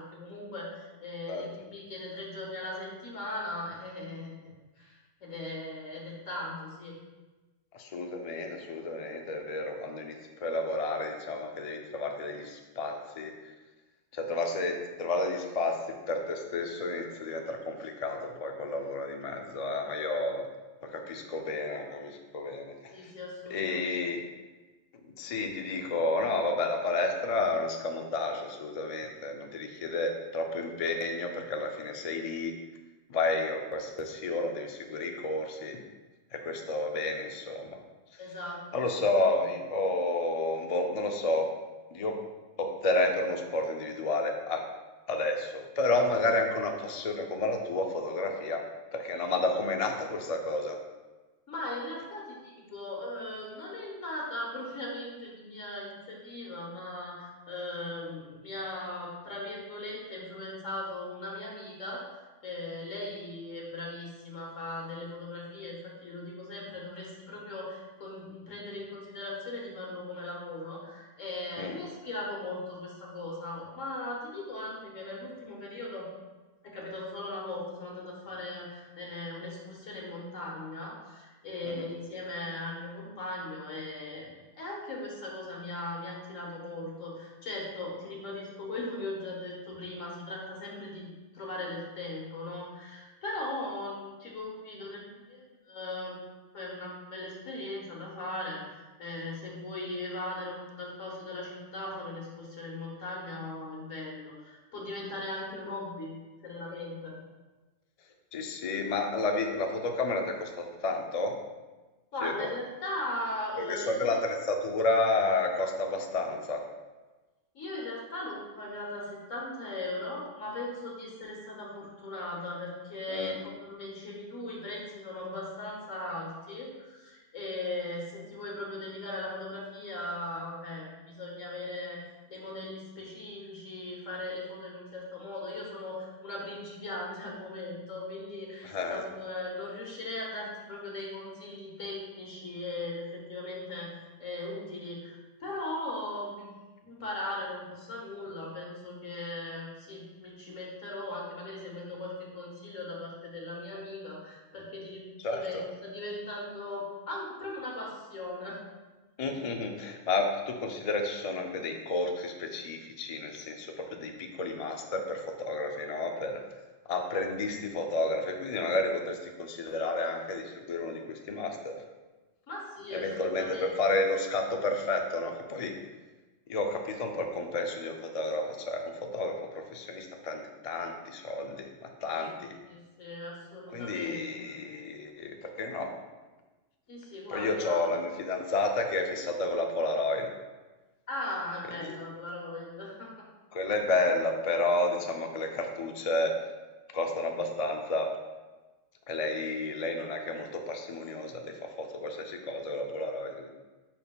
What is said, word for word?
che comunque eh, i Certo. ti chiede tre giorni alla settimana eh, ed è, ed è tanto, sì. Assolutamente, assolutamente, è vero. Quando inizi poi a lavorare, diciamo che devi trovarti degli spazi, cioè trovarsi- trovare degli spazi per te stesso inizia a diventare complicato poi col lavoro di mezzo, eh, Ma io lo capisco bene, lo capisco bene. Sì, sì, assolutamente. E sì, ti dico, no, vabbè, la palestra è un escamotage assolutamente, non ti richiede troppo impegno perché alla fine sei lì, vai a qualsiasi ora, devi seguire i corsi e questo va bene, insomma. Non lo Esatto. so, io, boh, non lo so, io opterei per uno sport individuale a- adesso, però magari anche una passione come la tua, fotografia, perché no, ma da come è nata questa cosa? Ma in realtà ti dico, eh, non è nata propriamente di mia iniziativa, ma ehm, mi ha, tra virgolette, influenzato una mia amica. Eh, lei è bravissima, fa delle fotografie, infatti lo dico sempre, dovresti proprio con- prendere in considerazione di farlo come lavoro. Eh, mi Mm, ha ispirato molto questa cosa, ma ti dico anche che nell'ultimo periodo è capitato solo una volta, sono andata a fare eh, un'escursione in montagna eh, mhm. insieme al mio compagno e, e anche questa cosa mi ha, mi ha attirato molto. Certo, ti ribadisco quello che ho già detto prima, si tratta sempre di trovare del tempo, no? Però mh, ti confido nel weekend, eh, è una bella esperienza da fare. Eh, se vuoi evadere un po' dal caos della città, fare un'escursione in montagna è bello. Può diventare anche un hobby, serenamente. Sì, sì, ma la, vi- la fotocamera ti è costata tanto? Guarda, in Chiedo, realtà perché so che eh, l'attrezzatura costa abbastanza. io in realtà l'ho pagata settanta euro, ma penso di essere stata fortunata perché, Mm, come dicevi tu, i prezzi sono abbastanza alti e se ti vuoi proprio dedicare alla fotografia, eh, bisogna avere dei modelli specifici, fare le foto in un certo modo. Io sono una principiante al momento, quindi eh, non, non riuscirei a darti proprio dei consigli tecnici ed effettivamente eh, utili. Però mh, imparare non costa nulla, penso che sì, mi ci metterò anche magari seguendo qualche consiglio da parte della mia amica, perché ti certo. ripeto, sta diventando an- proprio una passione. Mhm. Ma tu considera ci sono anche dei corsi specifici, nel senso proprio dei piccoli master per fotografi, no? Per apprendisti fotografi, quindi magari potresti considerare anche di seguire uno di questi master, Ma sì, eventualmente per fare lo assolutamente. scatto perfetto, no? Che poi io ho capito un po' il compenso di un fotografo, cioè un fotografo professionista prende tanti soldi, ma Sì, tanti, sì, sì, assolutamente. quindi perché no? Sì, sì, Poi io ho la guarda. mia fidanzata che è fissata con la Polaroid. Ah, è bella Quindi la Polaroid. quella è bella, però diciamo che le cartucce costano abbastanza e lei, lei non è che è molto parsimoniosa, lei fa foto qualsiasi cosa con la Polaroid.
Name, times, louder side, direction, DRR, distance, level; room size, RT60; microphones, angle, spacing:
voice 1, 0.0-7.0 22.9-24.1 38.2-39.2 51.5-76.1 76.6-84.3 84.6-96.2 96.5-106.1 106.4-107.2 112.1-114.2 117.6-132.0 132.3-146.6 146.8-158.6 172.5-173.8 182.1-184.4 186.9-188.1 191.1-193.3, left 2 dB, 80° left, -2 dB, 1.8 m, -39 dB
voice 2, 7.7-13.3 14.1-20.5 20.8-23.1 23.5-24.3 25.2-32.5 33.1-35.8 36.3-37.8 38.7-41.5 41.9-42.2 42.6-44.7 45.1-48.6 48.9-50.8 71.6-71.8 81.6-81.9 108.3-111.4 112.2-112.5 113.6-116.6 123.1-123.4 138.6-139.0 155.2-155.6 159.2-166.4 166.9-171.8 172.9-175.8 176.5-182.5 183.7-185.9 187.3-190.3 191.8-192.0 193.5-196.4 196.9-198.2 199.1-203.5, left 2 dB, 50° left, 4 dB, 0.4 m, -31 dB
10.5 x 4.3 x 2.2 m, 1.2 s
omnidirectional pair, 1.3 m